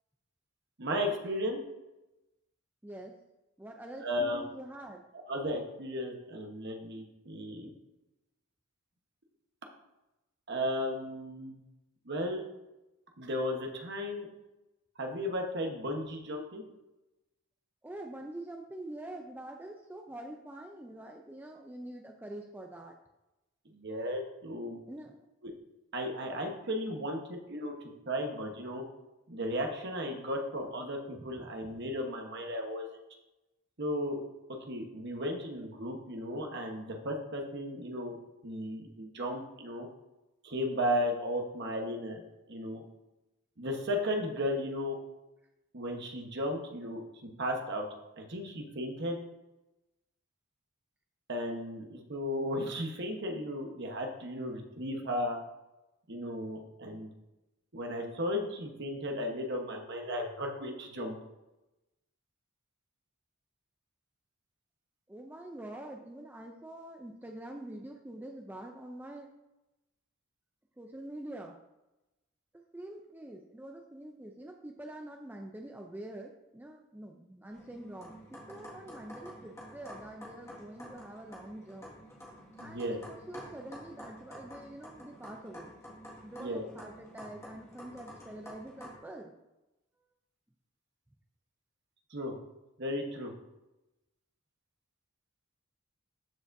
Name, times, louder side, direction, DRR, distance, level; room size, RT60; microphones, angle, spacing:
voice 1, 0.8-1.6 4.0-4.4 5.3-7.7 10.5-11.6 12.0-12.4 13.2-14.3 15.0-16.6 23.7-24.8 25.9-27.7 28.1-28.8 29.3-32.9 33.8-34.2 34.7-38.2 38.4-39.9 40.4-42.2 42.5-42.8 43.6-45.0 45.7-47.9 48.2-49.2 51.3-55.4 56.1-57.1 57.7-61.1 82.6-83.0 86.4-86.6 92.1-92.3 92.8-93.3, equal, 50° right, 2 dB, 1.1 m, -35 dB
voice 2, 2.8-3.2 3.6-5.0 17.8-23.0 24.9-25.2 31.1-31.5 65.1-69.3 70.8-71.6 72.7-81.9 82.6-85.7 86.2-89.3, right 1 dB, 10° right, 2 dB, 0.4 m, -45 dB
sound 1, 77.5-89.0, equal, 15° left, 1.7 m, -49 dB
13.5 x 4.9 x 2.6 m, 0.98 s
head